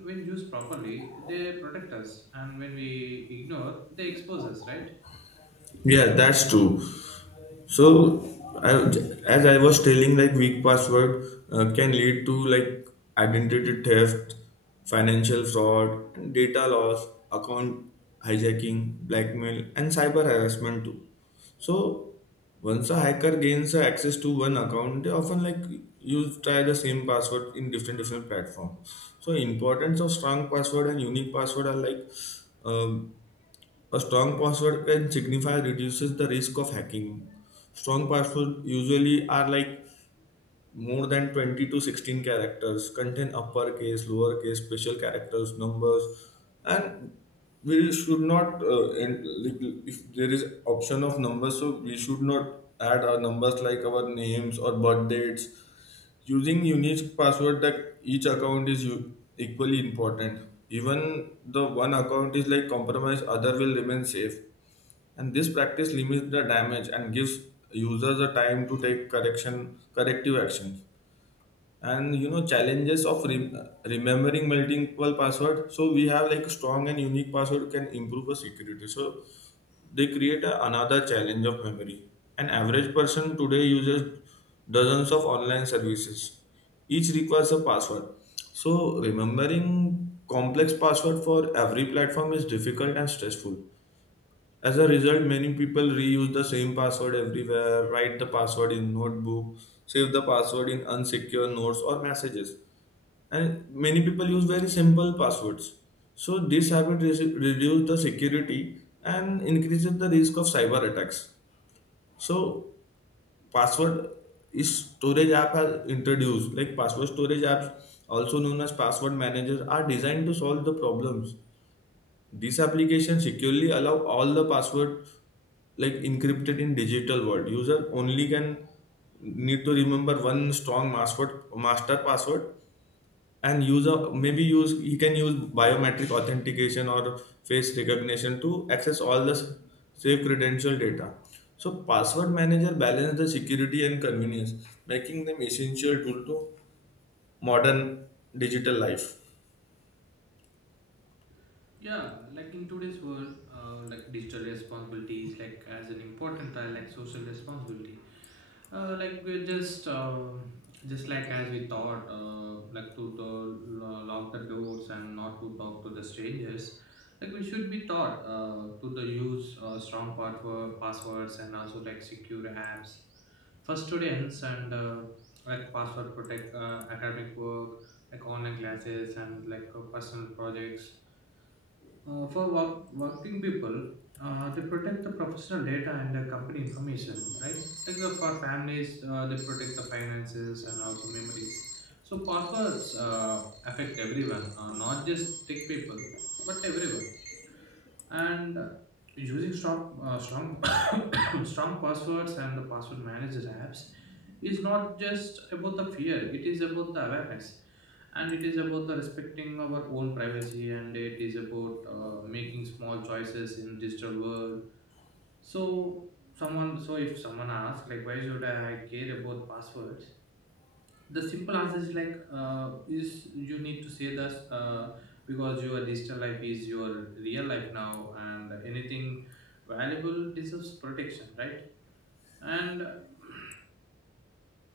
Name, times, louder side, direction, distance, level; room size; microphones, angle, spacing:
voice 1, 0.0-4.8 5.7-5.9 151.8-173.0 173.6-175.1 175.4-180.9 182.0-183.8 184.2-191.6 192.1-196.1 196.4-197.0 198.1-198.7 199.1-207.5 208.1-214.6 215.4-215.9 216.4-220.1 221.1-231.5 232.4-233.6, right 1 dB, 70° right, 4.5 m, -35 dB
voice 2, 5.8-12.8 13.2-14.4 14.9-17.9 18.2-21.0 21.6-22.1 22.6-33.0 33.9-37.4 37.8-39.9 40.7-46.1 46.6-47.1 47.6-55.5 55.9-56.0 56.3-59.1 59.4-64.4 65.2-67.4 67.7-70.8 71.8-79.2 79.9-82.0 82.4-84.1 84.7-86.3 86.9-88.1 88.5-93.6 94.6-99.5 99.9-102.5 103.3-105.7 106.2-111.2 112.2-112.7 113.5-114.2 114.5-121.3 122.3-125.0 125.8-128.7 129.2-132.5 133.4-139.7 140.0-141.2 141.6-146.5 147.4-148.1 148.3-149.1, left 3 dB, 35° left, 1.0 m, -25 dB
sound 1, 186.7-186.8 187.1-188.3 189.4-190.0 190.6-191.8 192.3-197.4, right 2 dB, 85° right, 6.9 m, -41 dB
16.0 x 14.0 x 4.1 m
head